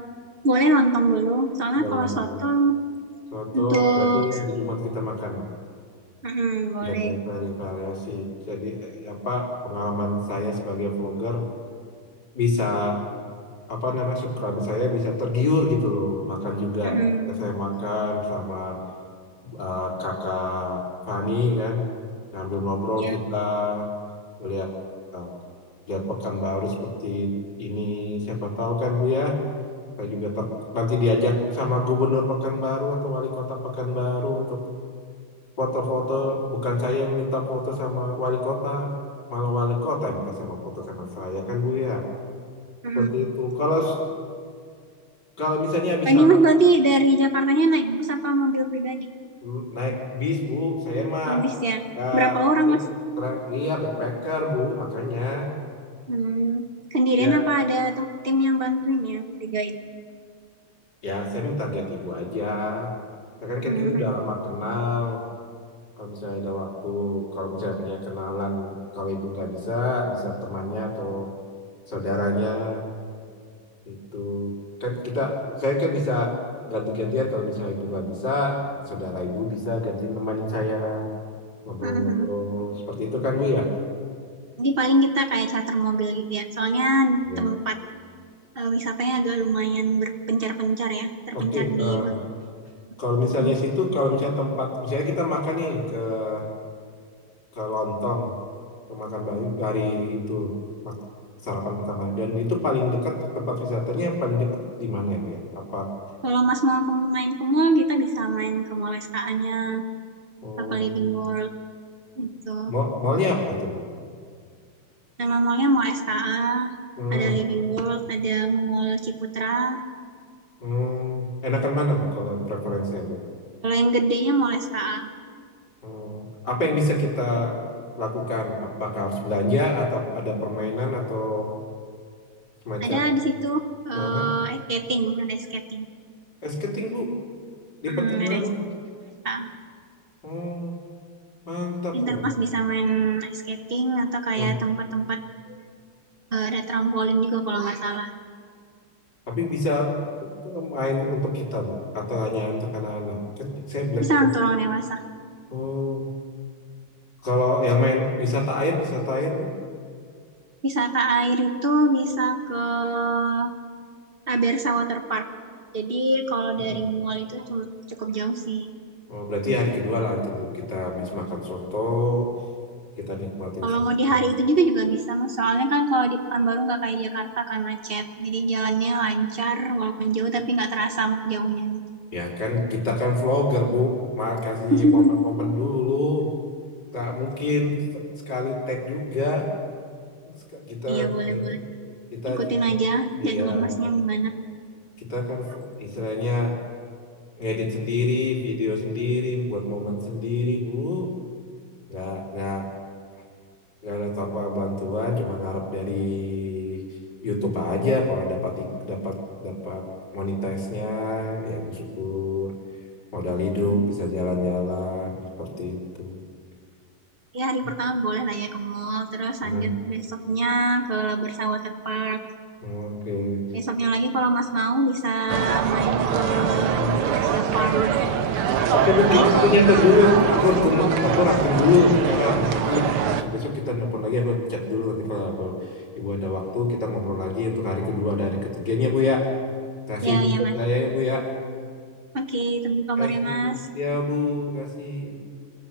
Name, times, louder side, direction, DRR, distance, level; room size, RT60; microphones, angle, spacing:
voice 1, 0.4-2.8 3.5-4.5 6.2-7.2 16.8-17.3 23.0-23.2 41.2-41.3 42.8-43.1 46.1-49.1 51.2-51.8 52.1-52.8 56.1-56.6 56.9-59.8 63.7-64.1 81.8-82.3 84.6-87.8 88.6-92.2 93.4-93.6 106.2-109.8 110.6-111.5 112.2-112.7 115.2-116.7 117.1-119.8 123.6-125.1 132.8-135.9 137.9-138.4 139.2-139.5 141.9-145.2 145.5-145.6 146.3-148.1 154.0-155.0 160.6-163.5 164.3-165.3 165.7-168.7 173.6-181.8 184.7-185.1 190.9-191.6 192.3-194.3 213.6-213.9 217.3-222.2 223.5-228.0 229.1-229.5 230.1-230.3 240.0-240.5 242.1-243.7, right 2 dB, 40° right, 7 dB, 0.8 m, -23 dB
voice 2, 1.8-2.4 3.3-5.4 6.8-11.4 12.3-13.0 13.7-17.0 17.4-18.8 19.4-21.8 22.3-23.9 24.4-24.7 25.1-25.3 25.9-27.3 27.6-29.4 30.0-34.6 35.6-38.9 39.3-42.0 42.9-44.0 45.4-46.4 49.4-51.4 52.0-52.4 52.7-52.8 53.2-55.5 57.2-57.4 61.0-62.9 63.4-65.2 66.0-71.3 71.9-72.8 73.9-74.5 74.8-76.4 76.7-81.1 81.7-83.7 87.3-87.4 91.3-92.2 93.0-96.5 97.5-98.3 98.9-100.5 100.8-100.9 101.4-105.9 110.4-110.9 112.7-113.8 117.0-117.4 120.6-123.2 125.8-127.6 128.0-131.5 132.7-133.1 133.9-134.3 136.4-137.1 137.8-138.7 140.2-140.7 141.5-142.3 144.4-144.5 149.3-150.0 150.4-154.1 155.5-156.1 157.2-159.5 166.6-166.8 169.1-172.3 173.0-173.9 182.1-186.3 186.9-189.5 190.3-191.5 192.1-192.4 193.2-193.7 195.0-196.6 197.4-201.1 201.9-202.7 203.8-206.8 207.2-209.9 210.1-212.5 213.1-216.2 219.4-219.8 222.6-223.4 226.8-227.0 228.7-239.3 239.9-241.3 243.0-245.1, left 2 dB, 50° left, -1 dB, 4.0 m, -26 dB
sound 1, 225.3-233.2, right 8 dB, 85° right, 1.9 m, -23 dB
25.0 x 16.5 x 7.3 m, 2.1 s
omnidirectional pair, 2.4 m